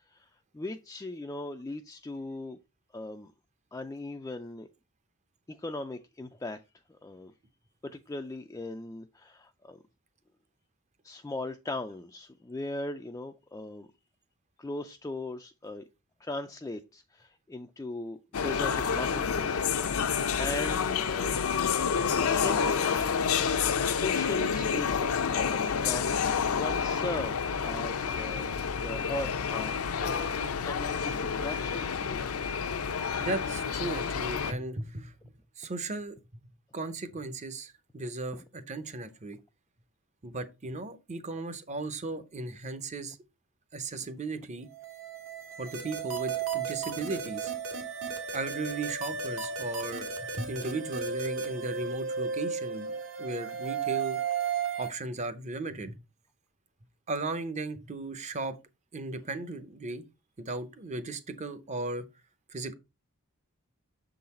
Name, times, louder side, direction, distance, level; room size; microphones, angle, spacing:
voice 1, 0.5-2.6 2.9-3.3 3.7-4.7 5.5-6.6 6.9-7.3 7.8-9.8 11.0-13.9 14.6-15.8 16.2-21.4 22.2-23.2 23.9-28.5 28.8-30.4 30.6-31.9 38.3-38.4, left 2 dB, 15° left, 0.3 m, -39 dB
sound 1, 18.3-34.5, left 6 dB, 70° left, 0.6 m, -29 dB
voice 2, 33.2-35.1 35.6-36.4 36.7-39.4 40.2-43.2 43.7-44.7 45.6-47.5 48.3-52.9 53.2-54.2 54.8-56.0 57.1-58.6 58.9-60.0 60.4-62.0 62.5-62.7, right 2 dB, 30° right, 0.7 m, -36 dB
sound 2, 44.7-54.9, right 7 dB, 60° right, 1.1 m, -35 dB
sound 3, 45.7-51.5, right 1 dB, 75° right, 2.0 m, -39 dB
6.7 x 3.9 x 4.1 m
head